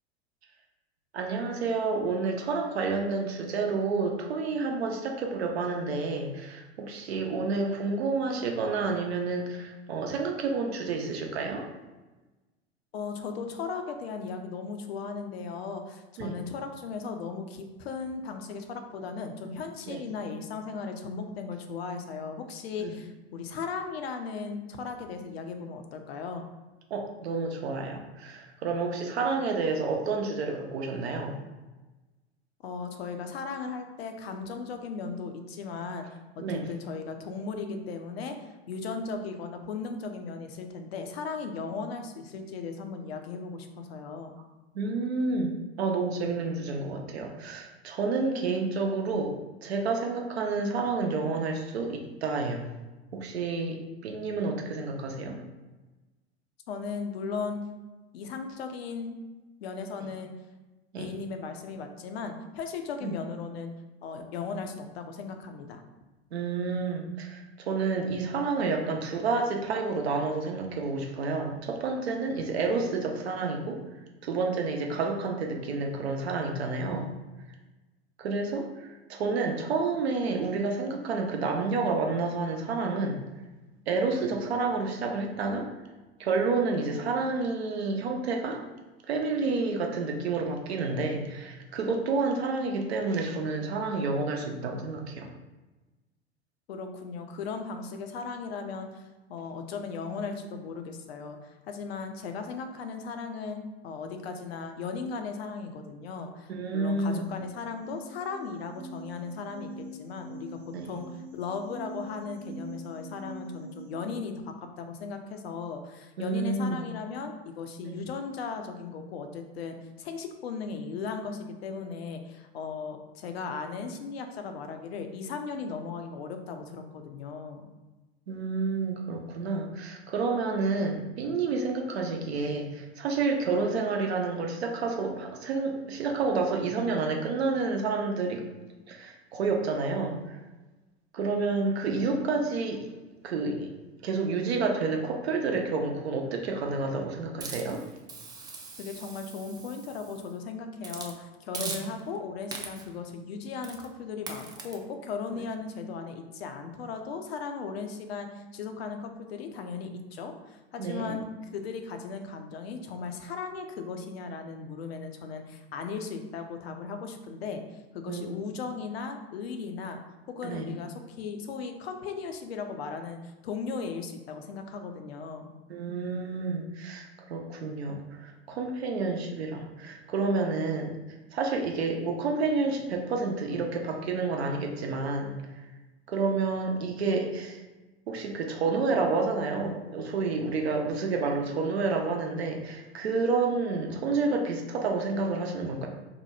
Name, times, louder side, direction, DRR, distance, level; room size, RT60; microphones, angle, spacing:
voice 1, 1.1-11.7 16.2-16.4 19.9-20.0 22.8-22.9 26.9-31.4 36.4-36.7 44.7-52.7 53.1-55.4 60.9-61.1 63.0-63.1 66.3-73.8 74.2-77.1 78.2-83.2 83.9-85.7 86.2-88.6 89.1-95.3 106.5-107.3 116.2-116.9 117.8-118.0 128.3-138.4 138.9-140.4 141.1-142.9 143.2-143.7 144.0-147.8 151.6-151.7 160.8-161.1 168.1-168.2 170.4-170.7 175.7-181.0 181.3-185.3 186.1-187.6 188.1-195.9, right 4 dB, 75° right, 3 dB, 0.7 m, -29 dB
voice 2, 12.9-26.5 32.6-44.3 56.7-57.6 58.1-59.2 59.6-60.3 61.0-63.7 64.0-65.8 96.7-110.6 110.9-127.7 148.8-161.2 161.5-170.0 170.3-175.5, left 5 dB, 70° left, 6 dB, 0.6 m, -37 dB
sound 1, 107.1-113.9, right 2 dB, 35° right, 0.8 m, -44 dB
Hiss, 147.4-150.3 150.8-151.1 151.5-152.2 152.5-153.0 153.6-153.9 154.3-154.7, right 4 dB, 15° right, 0.3 m, -41 dB
2.8 x 2.2 x 4.1 m, 1.2 s
figure-of-eight pair, 85°, 32 cm